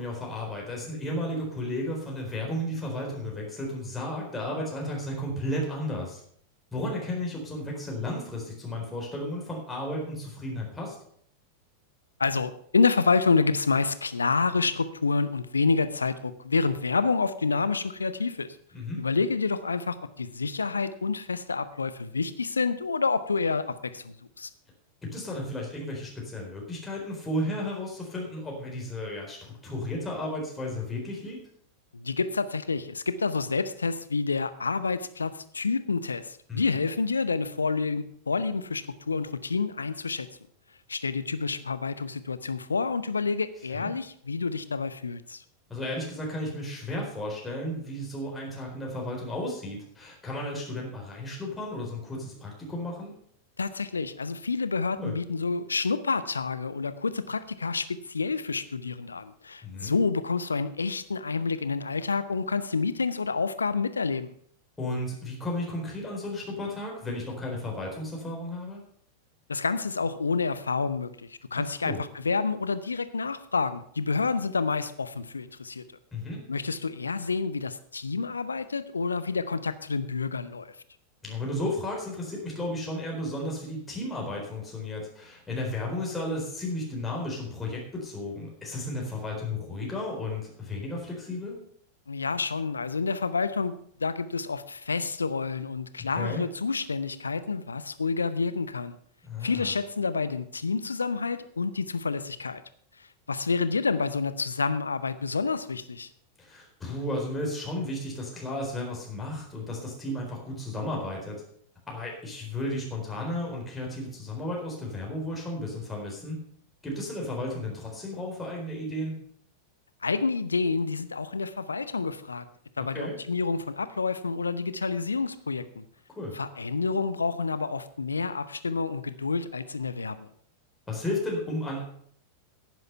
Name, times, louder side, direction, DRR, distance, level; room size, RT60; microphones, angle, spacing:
voice 1, 0.0-6.2 6.7-11.0 18.7-19.0 25.0-31.4 36.5-36.8 43.7-43.9 45.7-53.1 55.0-55.1 59.6-59.9 64.8-68.8 71.8-72.0 76.1-76.4 81.2-91.6 96.2-96.4 99.2-99.7 106.4-111.4 111.9-116.4 116.8-119.2 122.8-123.1 126.2-126.3 130.9-131.8, left 1 dB, 10° left, -3 dB, 4.2 m, -33 dB
voice 2, 12.2-18.5 19.0-24.5 31.9-40.3 40.9-45.4 53.6-64.3 69.5-75.8 76.5-80.7 92.1-93.7 94.0-99.0 99.4-102.6 103.3-106.1 120.0-122.4 122.8-125.8 126.3-130.3, left 4 dB, 75° left, 14 dB, 0.7 m, -28 dB
11.0 x 9.3 x 5.7 m, 0.64 s
figure-of-eight pair, 90°, 0 cm